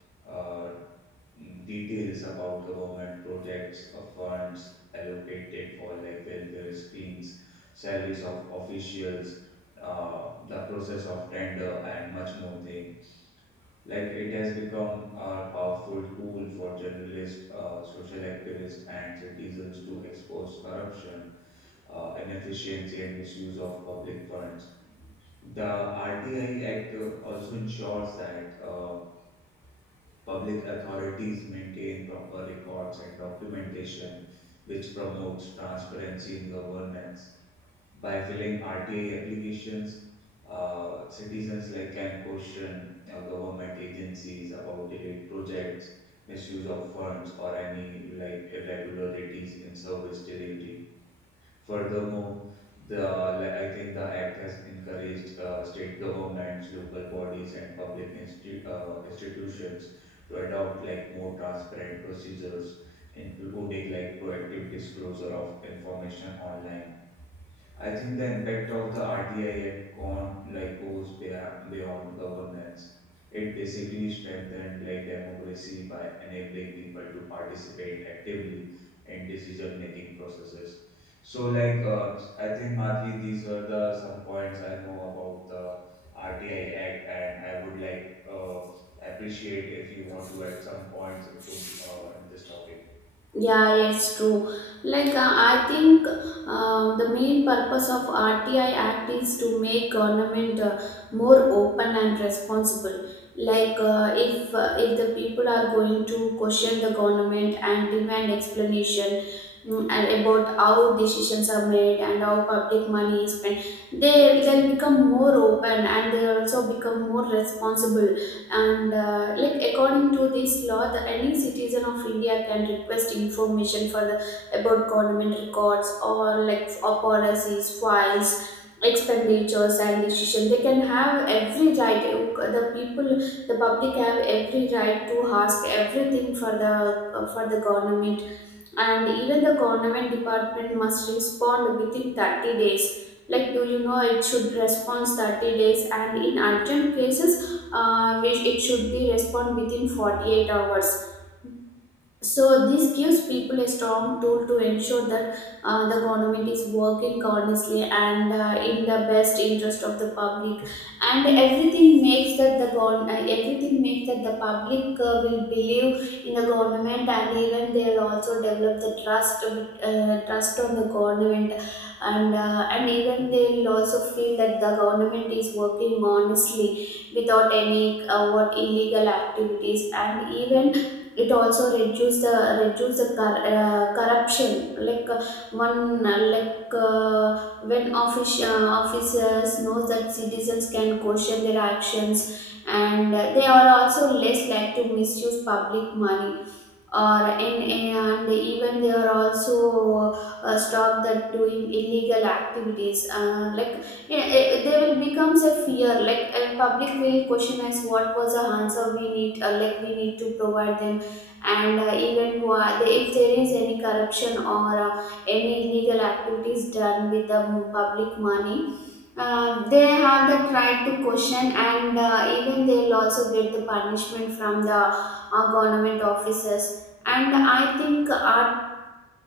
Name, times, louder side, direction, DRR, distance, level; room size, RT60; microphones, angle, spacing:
voice 1, 0.2-0.8 1.4-9.3 9.8-13.3 13.8-24.7 25.4-29.0 30.3-37.3 37.9-40.0 40.4-45.7 46.3-50.8 51.6-66.9 67.7-72.9 73.3-85.7 86.1-92.8, equal, 35° left, -11 dB, 0.9 m, -36 dB
voice 2, 91.5-91.9 93.3-138.4 138.7-142.9 143.3-150.9 151.4-151.6 152.2-180.9 181.2-186.5 186.7-196.6 196.9-218.7 219.2-226.7 227.0-228.5, equal, 10° left, -2 dB, 0.5 m, -22 dB
2.3 x 2.2 x 2.5 m, 1.0 s
cardioid pair, 90°, 20 cm